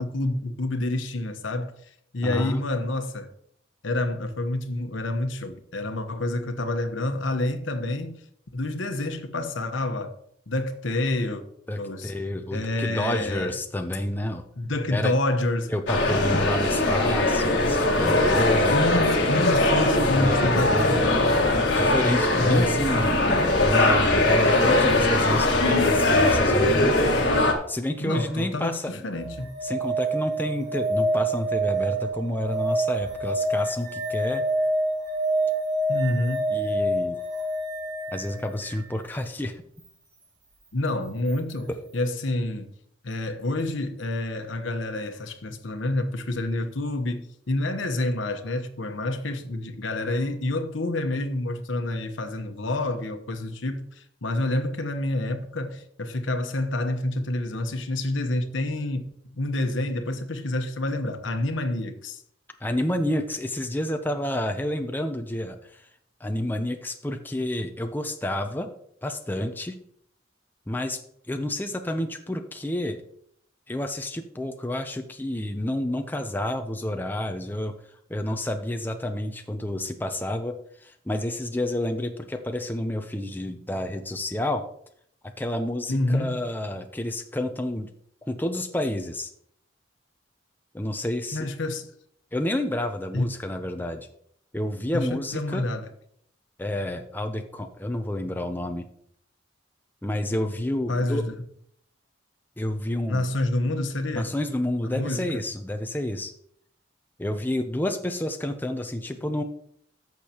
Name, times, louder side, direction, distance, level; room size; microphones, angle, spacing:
voice 1, 0.0-1.7 2.1-3.3 3.8-8.2 8.5-10.1 10.5-11.4 11.8-12.1 12.5-13.6 14.6-15.7 16.1-16.5 18.7-21.1 22.4-22.8 28.0-29.5 35.9-36.4 40.7-42.7 43.0-62.2 85.9-86.4 91.3-91.9 93.1-93.3 94.9-95.9 100.9-101.4 103.0-104.3 104.8-105.4, left 2 dB, 80° left, 1.1 m, -28 dB
voice 2, 2.2-2.6 11.7-14.4 14.9-15.1 15.7-18.8 20.1-21.2 21.7-23.2 23.6-26.9 27.7-29.1 29.6-34.4 36.5-37.2 38.1-39.6 41.7-41.8 62.6-65.9 66.2-68.7 69.0-69.8 70.7-71.0 71.3-73.0 73.7-77.7 78.1-84.6 85.4-87.9 88.3-89.3 90.7-91.5 92.3-94.1 94.5-95.6 96.6-98.9 100.0-101.2 102.6-103.2 104.1-106.3 107.2-109.4, left 1 dB, 10° left, 0.5 m, -29 dB
sound 1, 15.9-27.5, left 2 dB, 60° left, 1.7 m, -21 dB
sound 2, 29.1-38.9 41.3-41.4, right 2 dB, 35° right, 2.1 m, -27 dB
14.0 x 6.5 x 2.9 m
head